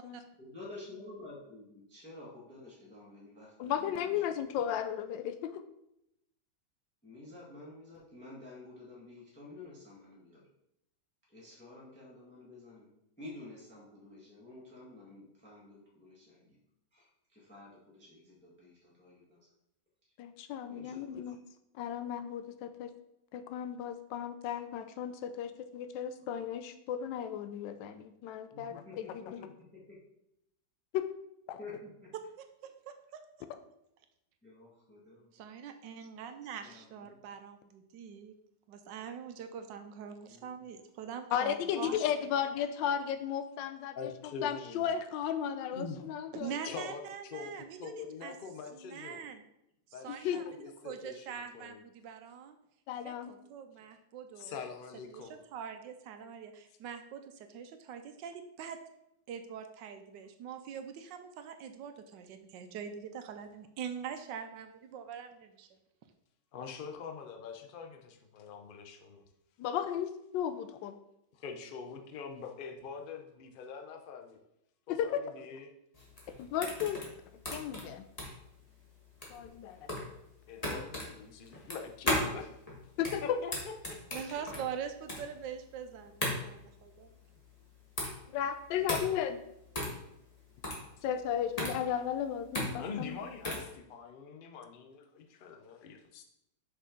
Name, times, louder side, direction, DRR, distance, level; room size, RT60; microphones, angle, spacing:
voice 1, 0.4-4.1 7.0-10.4 11.3-12.9 13.2-16.6 16.9-19.5 20.7-21.4 28.5-29.4 31.6-32.1 34.4-35.3 36.6-37.2 40.3-40.6, left 2 dB, 5° left, -5 dB, 1.6 m, -51 dB
voice 2, 3.6-5.6 20.2-21.4 21.7-22.9 23.3-29.4 31.5-31.6 41.3-44.1 44.4-46.5 50.1-50.4 52.9-53.3 69.6-70.9 74.9-75.2 76.4-77.0 77.5-78.1 79.3-79.9 83.0-83.4 88.3-89.4 91.0-93.2, left 9 dB, 85° left, 9 dB, 1.3 m, -35 dB
voice 3, 32.1-33.2 35.3-38.3 38.7-42.0 46.3-48.4 48.7-49.4 49.9-52.6 53.0-54.5 55.1-58.8 59.3-65.8 84.1-87.1, right 7 dB, 85° right, 8 dB, 1.3 m, -44 dB
voice 4, 44.0-44.9 45.7-46.0 46.6-47.5 47.8-49.3 49.9-51.8 54.4-55.3 66.5-69.2 71.3-74.4 74.9-75.7 80.5-82.6 83.2-84.2 92.8-96.2, left 5 dB, 60° left, 5 dB, 0.5 m, -44 dB
sound 1, 75.9-93.7, left 1 dB, 20° left, 1.4 m, -37 dB
6.1 x 5.5 x 3.8 m, 0.82 s
omnidirectional pair, 1.9 m